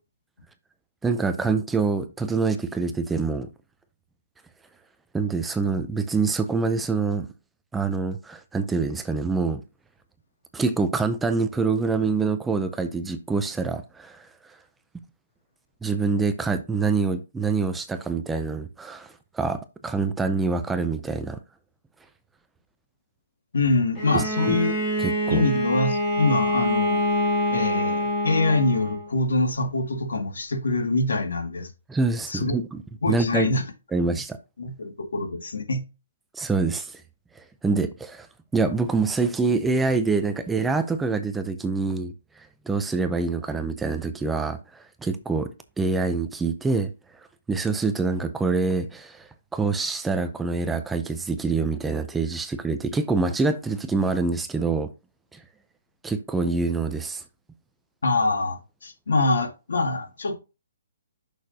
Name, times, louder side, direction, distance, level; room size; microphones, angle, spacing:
voice 1, 1.0-3.5 5.1-7.3 7.7-9.6 10.5-14.3 15.8-21.4 24.1-24.6 25.0-25.4 31.9-32.8 33.1-33.5 33.9-34.4 36.3-37.0 37.4-38.3 38.5-45.5 45.8-46.9 47.5-54.9 55.3-55.4 56.0-57.2, right 4 dB, 5° right, 0.4 m, -25 dB
voice 2, 23.5-24.7 25.3-27.0 27.5-31.7 32.3-32.6 33.0-33.6 34.6-35.8 58.0-60.4, left 2 dB, 90° left, 2.0 m, -24 dB
Bowed string instrument, 24.0-29.1, equal, 15° left, 2.7 m, -25 dB
6.5 x 6.1 x 2.7 m
hypercardioid pair, 170°, 0 cm